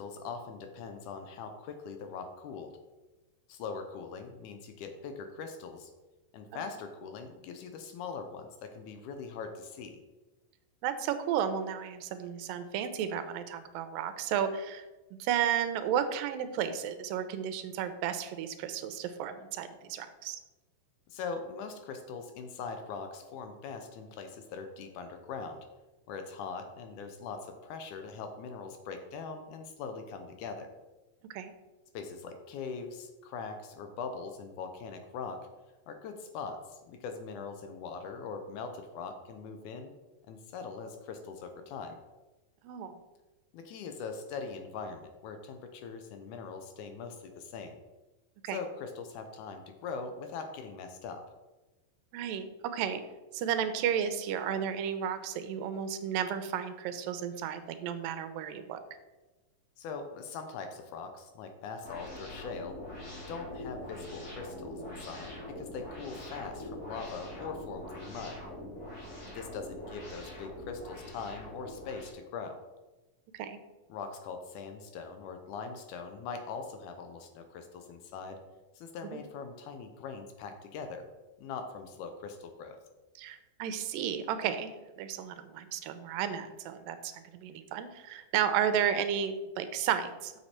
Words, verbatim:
often depends on how quickly the rock cooled. Slower cooling means you get bigger crystals, and Oh, faster cooling gives you the smaller ones that can be really hard to see. that's so cool. Well, now I have something to sound fancy about when I talk about rocks. So, then what kind of places or conditions are best for these crystals to form inside of these rocks? So, most crystals inside rocks form best in places that are deep underground, where it's hot and there's lots of pressure to help minerals break down and slowly come together. Okay. Spaces like caves, cracks, or bubbles in volcanic rock are good spots because minerals in water or melted rock can move in and settle as crystals over time. Oh, The key is a steady environment where temperatures and minerals stay mostly the same, so okay. crystals have time to grow without getting messed up. Right. Okay. So then I'm curious here, are there any rocks that you almost never find crystals inside, like no matter where you look? So, some types of rocks, like basalt or shale, don't have visible crystals inside because they cool fast from lava or form through mud. This doesn't give those big crystals time or space to grow. Okay. Rocks called sandstone or limestone might also have almost no crystals inside, since they're made Mhm. from tiny grains packed together, not from slow crystal growth. I see. Okay. There's a lot of limestone where I'm at, so that's not going to be any fun. Now, are there any like signs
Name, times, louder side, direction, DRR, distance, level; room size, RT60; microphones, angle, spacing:
voice 1, 0.0-2.7 3.5-5.9 6.3-10.0 21.1-25.6 26.1-30.7 31.9-35.4 35.9-39.9 40.3-42.0 43.5-47.8 48.5-51.2 59.8-62.8 63.3-68.4 69.3-72.6 73.9-78.4 78.8-81.1 81.4-82.8, left 5 dB, 75° left, 6 dB, 1.9 m, -41 dB
voice 2, 10.8-14.8 15.2-20.4 31.3-31.5 42.6-42.9 48.4-48.6 52.1-53.0 53.3-58.8 73.3-73.6 79.0-79.2 83.2-90.4, right 9 dB, 80° right, 10 dB, 2.3 m, -33 dB
sound 1, 61.8-72.1, left 1 dB, 30° left, 2.1 m, -44 dB
7.2 x 6.5 x 4.3 m, 1.1 s
omnidirectional pair, 4.1 m